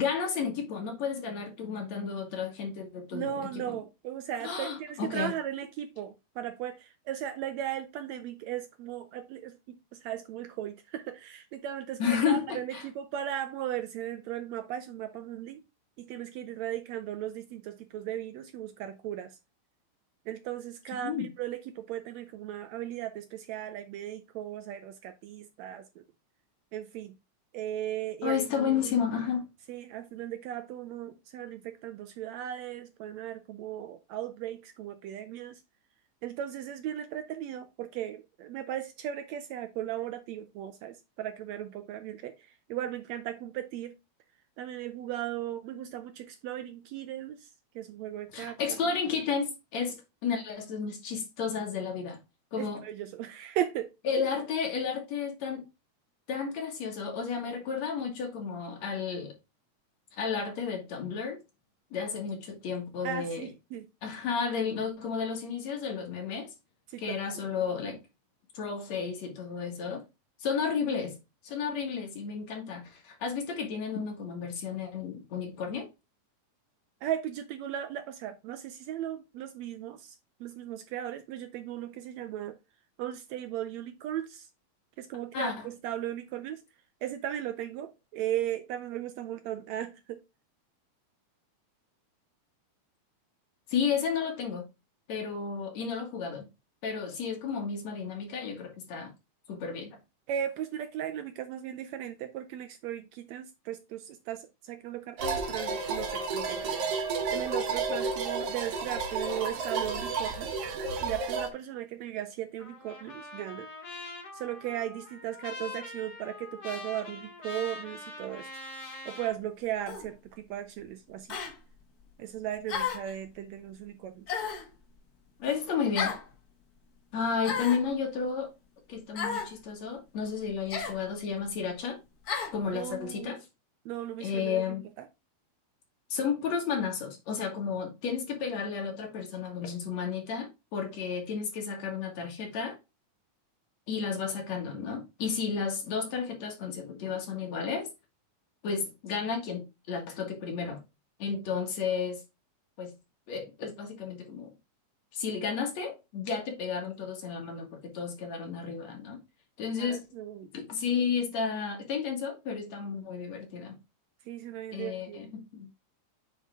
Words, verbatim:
ganas en equipo, no puedes ganar tú matando a otra gente de tu no, equipo. No, o sea, ¡Oh! tienes que okay. trabajar en equipo para poder, o sea, la idea del pandemic es como, o sea, es como el COVID, literalmente es como trabajar en equipo para moverse dentro del mapa, es un mapa mundi, y tienes que ir erradicando los distintos tipos de virus y buscar curas. Entonces, cada miembro del equipo puede tener como una habilidad especial, hay médicos, hay rescatistas, en fin. Eh, y oh, está buenísimo, ajá. Sí, al final de cada turno se van infectando ciudades, pueden haber como outbreaks, como epidemias. Entonces es bien entretenido porque me parece chévere que sea colaborativo, como sabes, para cambiar un poco el ambiente. Igual me encanta competir. También he jugado, me gusta mucho Exploding Kittens, que es un juego de cartas. Exploding Kittens es una de las cosas más chistosas de la vida. Como es maravilloso. el arte, el arte es tan, tan gracioso. O sea, me recuerda mucho como al, al arte de Tumblr de hace mucho tiempo. Ah, de, sí. Ajá, de, como de los inicios de los memes, sí, que claro. Era solo like troll face y todo eso. Son horribles, son horribles y me encanta. ¿Has visto que tienen uno como en versión en unicornio? Ay, pues yo tengo la, la o sea, no sé si sean lo, los mismos, los mismos creadores, pero yo tengo uno que se llama Unstable Unicorns, que es como que ah. estable de unicornios. Ese también lo tengo, eh, también me gusta un montón. Ah. Sí, ese no lo tengo, pero, y no lo he jugado, pero sí es como misma dinámica, yo creo que está súper bien. Eh, pues mira que la dinámica es más bien diferente porque en Exploring Kittens pues tú estás sacando cartas para el otro. En el otro caso debes crear tu estado de unicornio y la primera persona que tenga siete unicornios gana. Solo que hay distintas cartas de acción para que tú puedas robar unicornios y todo esto. O puedas bloquear cierto tipo de acciones o así. Esa es la dinámica de tener los unicornios. Eso está muy bien. Ay, también hay otro que está muy chistoso, no sé si lo hayas jugado, se llama Sriracha, como no, las salsitas. No, no me suena. Eh, son puros manazos, o sea, como tienes que pegarle a la otra persona en su manita, porque tienes que sacar una tarjeta y las vas sacando, ¿no? Y si las dos tarjetas consecutivas son iguales, pues gana quien las toque primero. Entonces, pues eh, es básicamente como... Si ganaste, ya te pegaron todos en la mano porque todos quedaron arriba, ¿no? Entonces, sí, está, está intenso, pero está muy divertida. Sí, se ve bien. Eh,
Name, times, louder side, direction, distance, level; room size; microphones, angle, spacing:
voice 1, 0.0-3.8 4.4-5.3 12.0-12.8 21.0-21.3 28.2-29.5 48.3-52.2 52.5-52.8 54.0-55.6 56.3-59.3 60.1-61.4 61.9-63.5 64.0-66.5 67.0-68.0 68.5-70.0 70.4-71.2 71.4-75.9 85.3-85.6 93.7-94.7 95.1-96.5 96.8-99.1 99.5-100.0 125.4-126.1 127.1-128.5 128.9-132.0 132.5-133.4 134.2-134.9 136.1-142.8 143.9-147.9 148.6-150.8 151.2-152.2 152.8-152.9 153.3-154.5 155.1-159.2 159.6-160.0 160.5-163.7 164.7-165.7, left 6 dB, 65° left, 2.9 m, -32 dB
voice 2, 3.1-15.6 16.0-19.4 20.3-26.0 26.7-27.1 27.5-28.4 29.7-35.6 36.2-44.0 44.6-47.5 47.7-48.6 52.6-53.9 63.0-63.9 66.9-67.4 77.0-82.6 83.0-84.5 85.0-86.6 87.0-90.2 100.3-106.8 107.3-110.7 111.0-113.7 114.3-118.5 119.0-121.4 122.2-124.3 132.7-133.4 133.8-134.6 135.0-135.1 159.8-160.5 164.3-165.3, right 11 dB, 75° right, 1.7 m, -37 dB
sound 1, 105.2-111.5, right 4 dB, 60° right, 1.9 m, -32 dB
Trumpet, 112.6-119.3, left 3 dB, 35° left, 2.0 m, -43 dB
sound 2, 119.9-120.1 121.3-121.5 122.7-123.1 124.3-124.7 126.0-126.3 127.4-127.9 129.2-129.5 130.7-131.0 132.3-132.6, left 6 dB, 85° left, 0.8 m, -32 dB
8.3 x 4.6 x 3.5 m
omnidirectional pair, 3.5 m